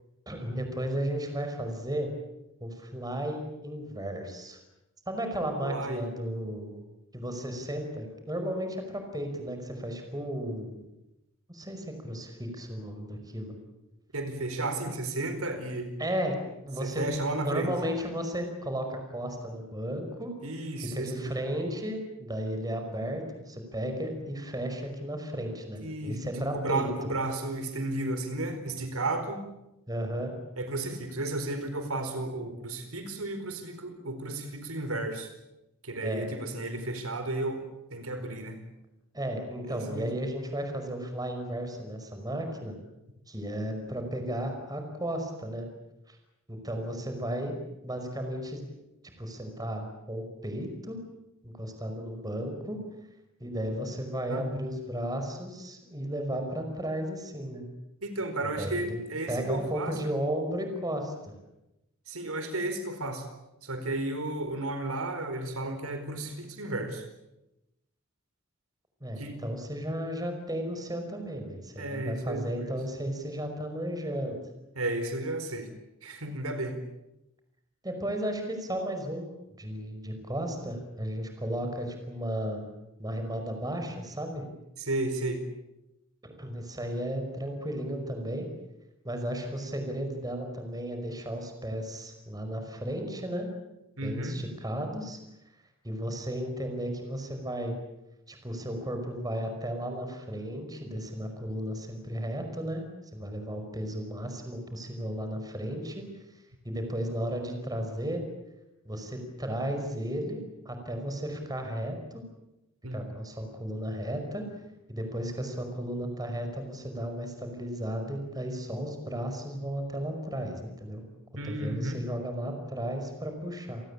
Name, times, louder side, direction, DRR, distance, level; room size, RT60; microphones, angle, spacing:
voice 1, 0.3-2.1 2.6-4.6 5.1-6.8 7.1-10.8 11.5-13.5 16.0-16.4 16.6-17.0 17.4-20.3 20.8-26.9 29.9-30.3 36.0-36.3 39.1-42.8 43.3-45.7 46.1-46.2 46.5-47.6 47.8-48.6 49.2-51.0 51.4-52.8 53.4-57.6 58.4-58.8 59.3-61.3 69.0-74.4 77.8-79.3 79.6-82.7 83.0-84.4 86.2-88.5 89.0-93.5 94.0-95.2 95.8-97.8 98.3-102.8 103.1-106.0 106.6-108.2 108.9-110.4 110.7-112.0 112.9-114.4 114.9-121.0 121.4-123.8, equal, 20° right, 5 dB, 5.3 m, -34 dB
voice 2, 5.6-6.0 14.1-15.9 16.8-17.7 20.4-21.4 25.8-29.4 30.6-35.3 35.8-37.6 37.9-38.6 39.6-40.2 54.3-54.5 58.0-59.9 62.1-63.3 63.6-67.0 69.2-69.4 71.8-72.8 74.8-75.7 76.0-76.8 84.8-85.4 94.0-94.4 112.8-113.0 121.3-122.0, right 2 dB, 80° right, 8 dB, 4.5 m, -33 dB
30.0 x 19.0 x 8.7 m, 0.93 s
head